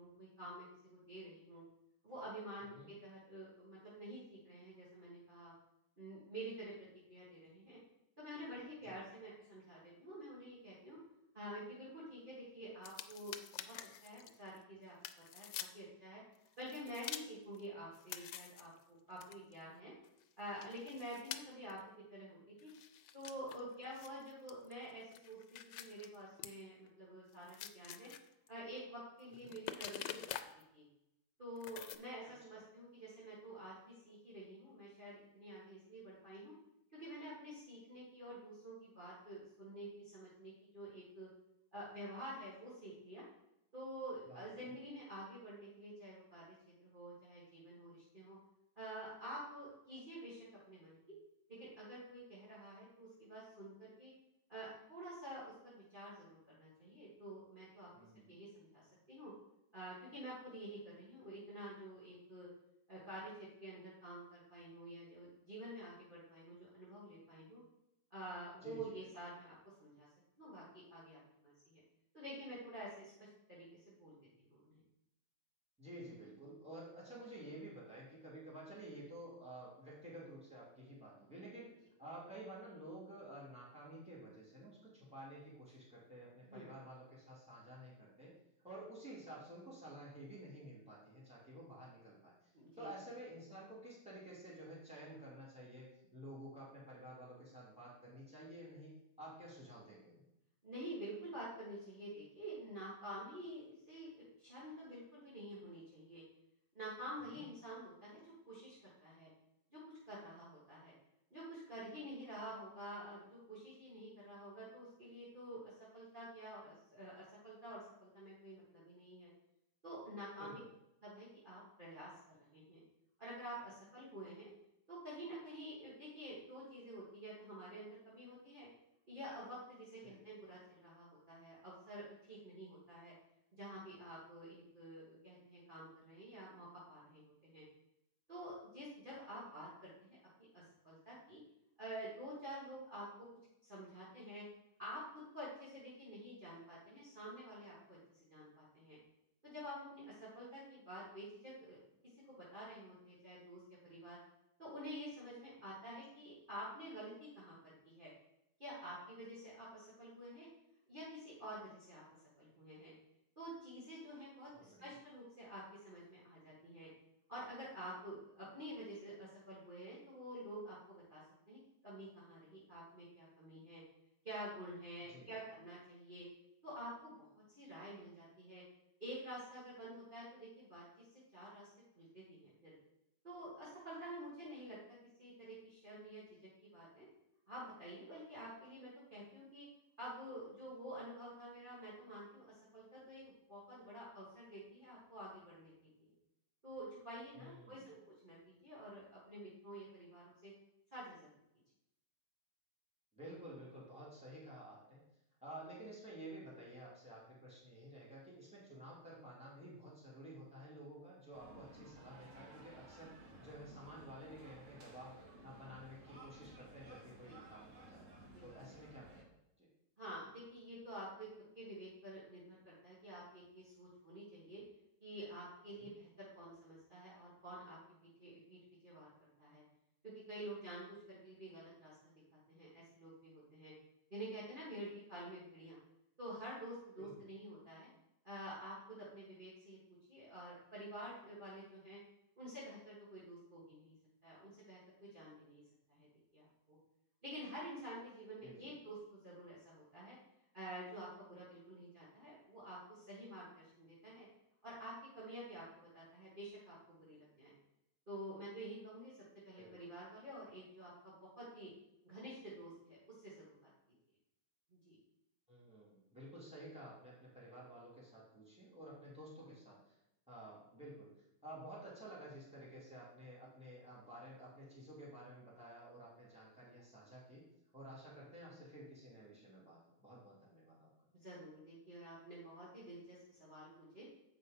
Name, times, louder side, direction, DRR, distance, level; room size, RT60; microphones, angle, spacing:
voice 1, 0.0-1.6 2.0-5.5 6.0-6.7 7.1-7.8 8.2-11.0 11.3-15.0 15.3-16.2 16.6-19.9 20.4-21.8 22.1-22.7 23.1-28.1 28.5-30.3 30.7-30.8 31.4-36.5 36.9-41.3 41.7-43.2 43.7-48.4 48.8-51.1 51.5-54.1 54.5-57.9 58.3-59.3 59.7-62.5 62.9-67.6 68.1-69.5 69.8-70.1 70.4-71.8 72.1-74.2 74.5-74.8 86.4-86.7 92.5-92.9 100.6-106.2 106.7-109.3 109.7-110.9 111.3-119.3 119.8-120.6 121.0-122.1 122.5-122.8 123.2-124.5 124.9-128.7 129.1-133.1 133.5-137.6 138.3-140.2 140.5-141.4 141.8-143.3 143.6-144.4 144.8-148.0 148.3-149.0 149.4-151.8 152.3-154.2 154.6-158.1 158.6-160.5 160.9-162.0 162.4-162.9 163.4-166.9 167.3-173.8 174.2-176.3 176.6-177.3 177.6-178.6 179.0-180.8 181.3-182.7 183.2-187.1 187.5-189.7 190.0-196.0 196.6-200.5 200.9-201.4 217.2-217.4 218.3-218.7 220.0-221.3 221.6-224.6 225.0-227.8 228.2-229.1 229.4-229.6 230.0-233.7 234.1-235.8 236.2-237.9 238.2-239.8 240.1-242.0 242.4-243.9 244.2-245.6 245.9-246.1 246.3-246.8 247.2-250.2 250.5-254.3 254.6-257.5 258.1-259.1 259.4-261.7 262.0-263.7 264.7-265.0 281.1-284.1, right 1 dB, 30° right, -8 dB, 2.2 m, -50 dB
sound 1, 12.8-14.6 15.0-15.7 16.4-17.6 17.9-20.3 20.6-21.4 21.7-21.8 22.6-26.6 26.9-27.0 27.3-28.5 29.2-30.6 31.6-32.0, left 11 dB, 90° left, 1.2 m, -47 dB
voice 2, 44.2-44.7 57.9-58.4 68.6-69.1 75.8-88.3 88.6-92.3 92.8-100.2 107.3-107.4 120.4-120.7 130.0-130.2 164.5-164.9 175.1-175.3 197.4-197.9 203.1-205.0 205.4-215.1 215.4-218.1 218.4-219.3 219.6-219.7 225.8-225.9 237.0-237.2 248.4-248.8 259.6-259.9 265.5-269.8 270.3-271.1 271.4-277.4 277.7-280.9, right 1 dB, 5° right, -7 dB, 2.9 m, -52 dB
sound 2, 211.3-219.2, right 1 dB, 50° right, 1.6 m, -57 dB
8.0 x 5.4 x 5.2 m, 0.83 s
omnidirectional pair, 1.8 m